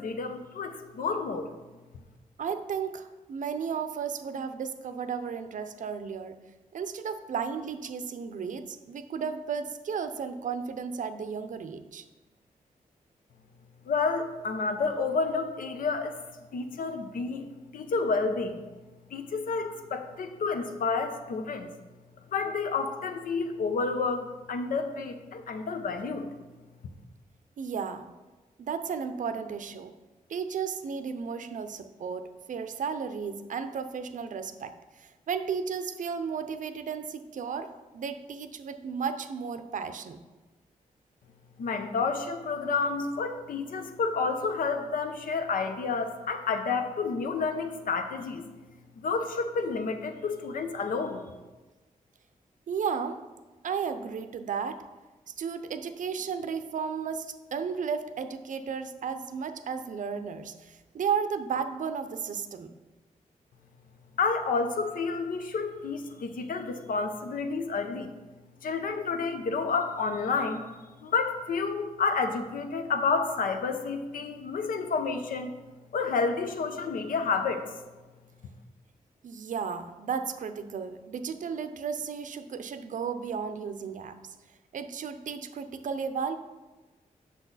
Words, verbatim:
freedom to explore more. I think many of us would have discovered our interest earlier. Instead of blindly chasing grades, we could have built skills and confidence at the younger age. Well, another overlooked area is teacher being teacher well-being. Teachers are expected to inspire students, but they often feel overworked, underpaid, and undervalued. Yeah, that's an important issue. Teachers need emotional support, fair salaries, and professional respect. When teachers feel motivated and secure, they teach with much more passion. Mentorship programs for teachers could also help them share ideas and adapt to new learning strategies. Growth should be limited to students alone. Yeah, I agree to that. Student education reform must uplift educators as much as learners. They are the backbone of the system. I also feel we should teach digital responsibilities early. Children today grow up online, but few are educated about cyber safety, misinformation, or healthy social media habits. Yeah, that's critical. Digital literacy should, should go beyond using apps. It should teach critical eval.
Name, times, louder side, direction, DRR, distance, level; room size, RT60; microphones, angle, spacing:
voice 1, 0.0-1.5 13.8-16.2 16.5-18.6 19.1-21.7 22.3-26.3 41.6-48.5 49.0-51.2 64.2-68.1 68.6-70.6 71.0-75.5 75.9-77.7, left 4 dB, 80° left, 7 dB, 0.8 m, -30 dB
voice 2, 2.4-6.4 6.7-12.0 27.6-28.1 28.6-30.0 30.3-40.2 52.7-53.2 53.6-54.8 55.4-62.8 79.2-84.2 84.7-86.4, right 6 dB, 65° right, 9 dB, 0.6 m, -34 dB
8.3 x 6.3 x 4.0 m, 1.2 s
wide cardioid pair, 150°, 14 cm